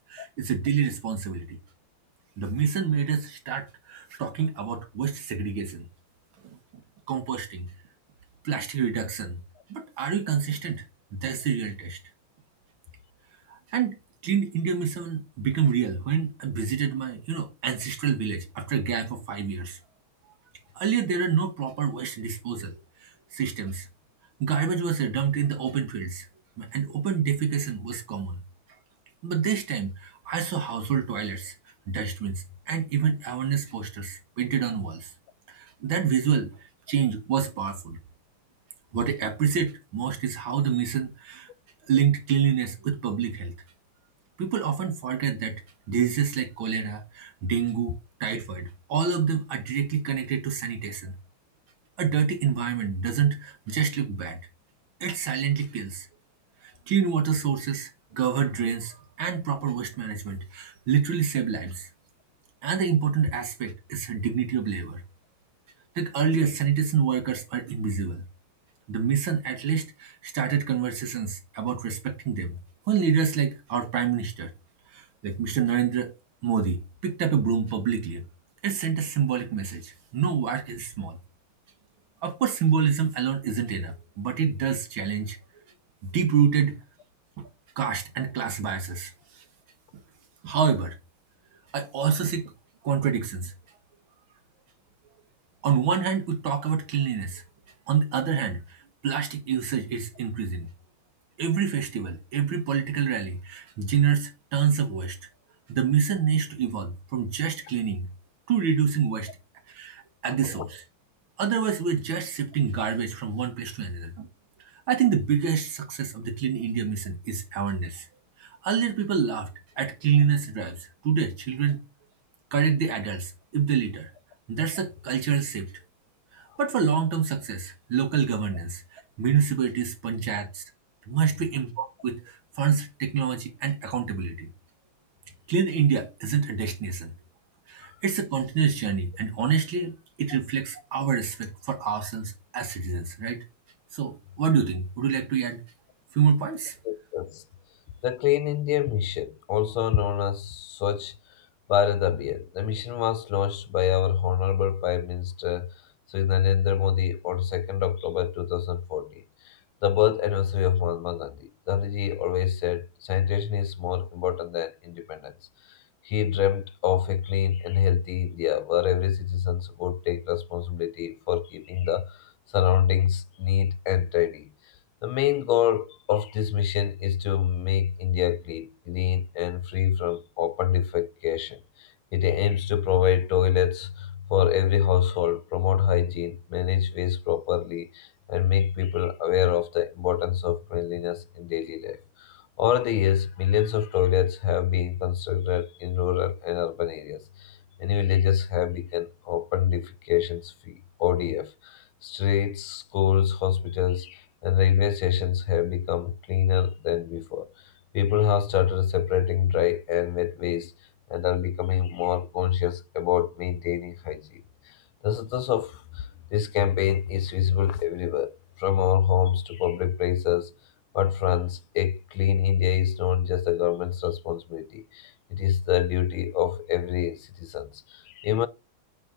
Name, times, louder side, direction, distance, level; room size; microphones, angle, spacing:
voice 1, 0.0-1.6 2.4-5.8 7.1-7.7 8.4-9.4 9.7-10.8 11.1-12.0 13.5-19.8 20.8-23.9 24.4-26.3 26.6-28.4 29.2-31.5 31.9-35.1 35.5-36.5 36.9-38.0 38.9-41.5 41.9-43.5 44.4-45.6 45.9-47.9 48.2-51.1 52.0-54.4 55.0-56.1 56.6-61.9 62.6-65.0 66.0-68.2 68.9-72.6 72.9-74.5 74.9-76.1 76.4-78.2 78.6-81.2 82.2-85.4 86.0-86.8 87.4-87.5 87.8-89.1 90.4-91.0 91.7-92.5 92.8-93.5 95.6-97.4 97.9-98.8 99.0-100.7 101.4-105.2 105.7-108.1 108.5-109.3 109.7-110.8 111.4-114.3 114.9-118.1 118.4-119.5 119.8-121.8 122.5-124.1 124.5-125.7 126.3-130.6 131.1-134.5 135.5-137.1 137.7-143.4 143.9-145.6 146.1-146.7, right 7 dB, 70° right, 2.0 m, -27 dB
voice 2, 146.8-147.4 148.0-151.1 151.7-155.7 156.1-159.6 159.8-165.3 165.7-165.8 166.0-174.5 175.0-207.5 207.9-210.7 211.1-214.8 215.0-218.3 218.6-220.5 220.9-228.5, left 10 dB, 80° left, 1.5 m, -25 dB
8.6 x 3.6 x 3.8 m
omnidirectional pair, 2.3 m